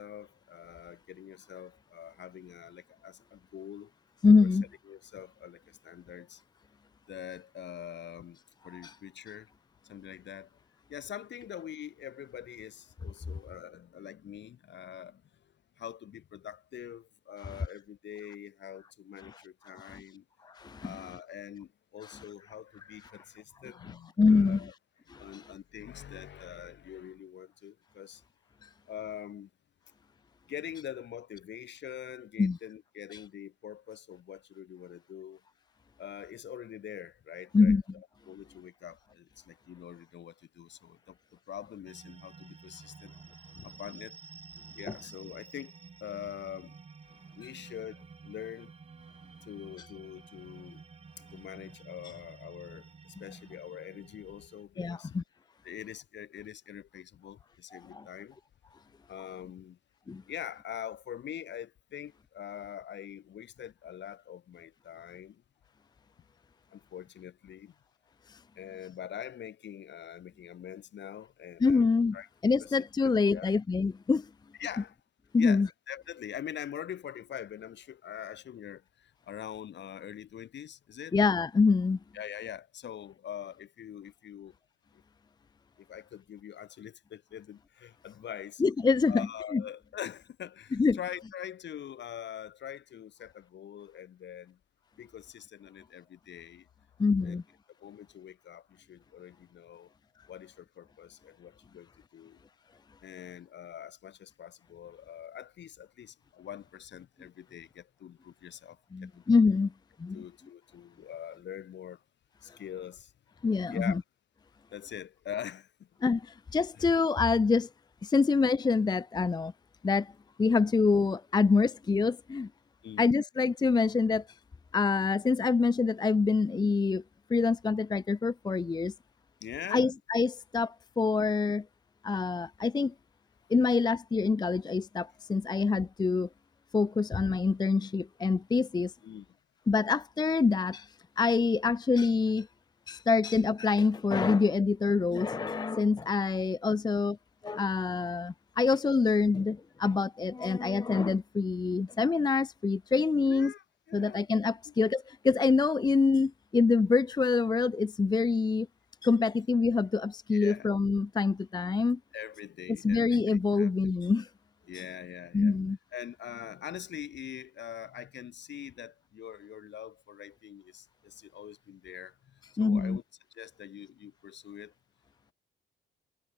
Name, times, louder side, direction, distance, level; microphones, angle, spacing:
voice 1, 0.0-3.9 4.4-4.5 4.9-6.4 7.1-8.4 8.6-9.5 9.8-10.5 10.9-20.2 20.8-24.7 25.2-28.2 28.9-29.5 30.5-35.4 36.0-37.8 38.3-43.2 43.6-44.2 44.8-45.7 46.0-46.8 47.4-48.7 49.4-50.8 51.3-55.2 55.6-58.4 59.1-59.8 60.3-65.4 66.7-67.8 68.6-72.3 72.6-73.5 74.6-75.0 75.4-81.2 82.1-84.5 85.8-88.6 89.1-94.6 95.0-96.7 97.2-97.4 97.8-99.9 100.3-102.4 103.0-109.2 110.1-112.0 112.4-113.1 113.7-114.0 114.7-115.9 116.8-116.9 122.8-123.1 129.4-129.9 139.0-139.4 139.9-140.0 153.2-154.3 154.7-154.8 160.3-160.7 162.1-163.7 164.7-165.6 165.9-173.0 173.3-174.7, left 10 dB, 65° left, 3.5 m, -44 dB
voice 2, 4.2-4.6 8.8-8.9 19.2-19.4 19.7-20.0 20.4-21.0 22.0-22.2 23.8-24.6 25.1-25.4 32.4-32.6 37.5-37.8 54.8-55.2 57.7-58.0 60.1-60.2 68.3-68.4 71.6-72.2 72.4-74.3 75.3-75.7 81.1-82.0 88.6-89.3 89.5-89.6 90.8-91.0 97.0-97.4 108.9-109.7 110.0-110.2 113.4-113.9 116.0-117.7 118.0-119.5 119.8-120.1 120.4-122.5 123.0-124.2 124.7-127.0 127.3-128.9 129.7-131.6 132.0-132.9 133.5-136.3 136.7-138.9 139.7-142.5 142.9-147.2 147.4-153.5 153.9-158.7 159.0-162.0 162.8-164.3 164.7-164.8 165.3-165.8 172.6-173.0, left 4 dB, 20° left, 0.5 m, -26 dB
sound 1, 41.9-54.6, right 5 dB, 30° right, 1.4 m, -52 dB
cardioid pair, 90°, 20 cm